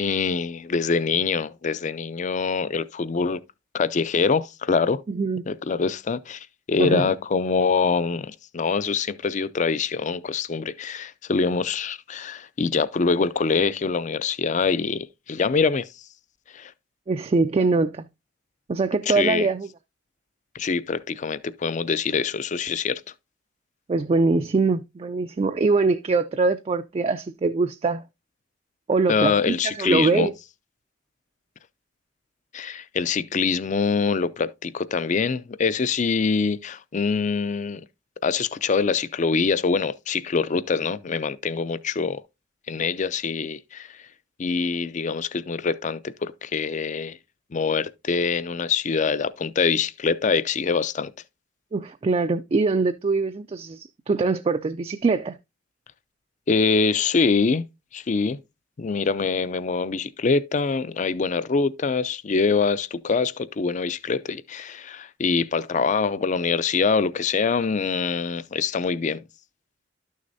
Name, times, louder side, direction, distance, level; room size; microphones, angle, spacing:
voice 1, 0.0-3.4 3.7-5.0 5.5-15.9 16.5-16.7 19.1-19.5 20.5-23.0 29.1-30.3 32.5-37.8 38.2-42.2 42.7-43.9 44.4-47.2 47.5-51.1 56.5-57.6 57.9-58.4 58.8-69.2, left 5 dB, 40° left, 0.4 m, -24 dB
voice 2, 5.1-5.5 6.8-7.1 17.1-18.0 18.7-19.7 23.9-28.0 28.9-30.3 51.7-55.3, right 3 dB, 30° right, 0.3 m, -23 dB
12.0 x 6.4 x 2.6 m
head